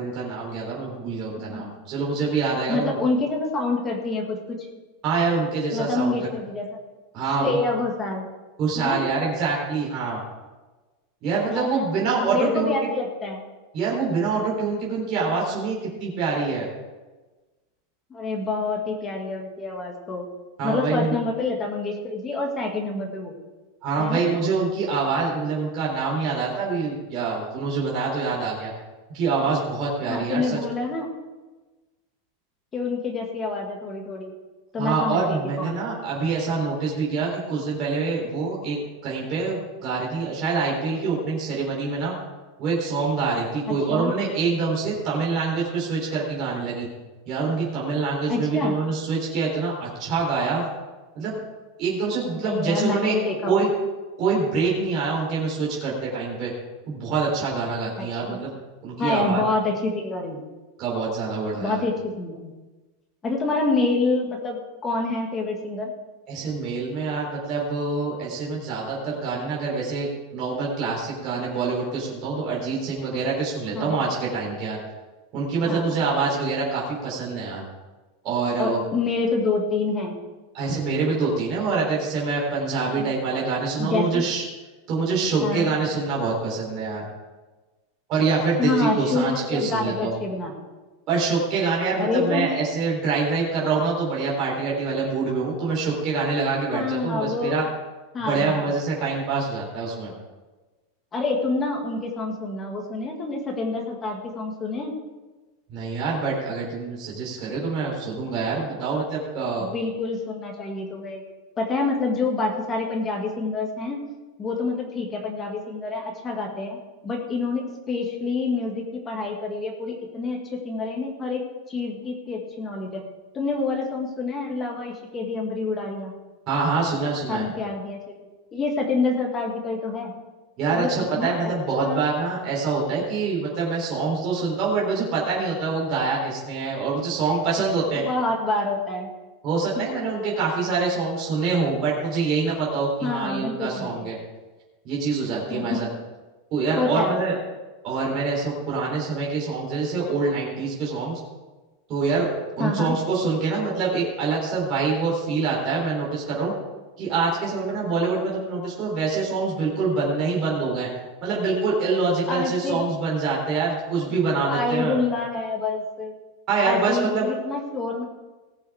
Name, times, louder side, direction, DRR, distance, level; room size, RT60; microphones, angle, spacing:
voice 1, 0.0-2.9 5.0-6.2 7.1-7.6 8.6-10.2 11.2-12.7 13.7-16.7 20.6-21.2 23.8-28.7 29.1-30.6 34.8-38.8 39.0-42.1 42.6-46.9 47.3-50.6 51.1-51.4 51.8-53.1 53.5-53.7 54.2-56.5 56.9-58.5 58.8-59.4 60.8-61.8 66.3-74.8 75.3-77.6 78.2-78.8 80.5-84.4 84.9-87.1 88.1-90.1 91.1-97.6 98.2-100.1 105.7-109.7 126.5-127.5 130.6-138.0 139.4-144.2 144.8-145.9 146.5-147.4 147.8-151.2 151.9-152.3 152.6-156.5 157.0-160.9 161.2-165.0 166.5-167.3, right 4 dB, 30° right, -5 dB, 3.9 m, -25 dB
voice 2, 1.3-1.8 2.7-4.7 5.7-6.7 7.2-8.2 8.8-9.0 11.5-13.4 18.1-20.3 20.6-23.3 24.0-24.2 29.4-29.5 30.1-31.1 32.7-34.3 34.7-35.9 43.7-44.1 48.3-48.7 52.3-53.6 58.0-58.4 59.0-60.5 61.6-62.5 63.2-65.9 73.7-74.0 75.6-76.0 78.6-80.2 83.0-83.1 83.8-84.2 85.4-85.7 88.6-90.5 92.0-92.5 96.7-97.6 98.1-98.7 101.1-104.9 109.6-111.2 111.6-114.0 114.4-116.8 117.0-121.4 121.7-123.0 123.3-126.1 127.3-128.2 128.5-130.1 130.7-131.3 131.8-132.0 137.9-139.1 139.8-139.9 143.0-144.1 145.5-145.8 146.8-147.2 152.6-152.9 162.3-162.8 164.5-166.1 166.6-168.1, left 3 dB, 15° left, 1 dB, 1.9 m, -27 dB
18.5 x 7.2 x 4.9 m, 1.2 s
supercardioid pair, 175°, 0 cm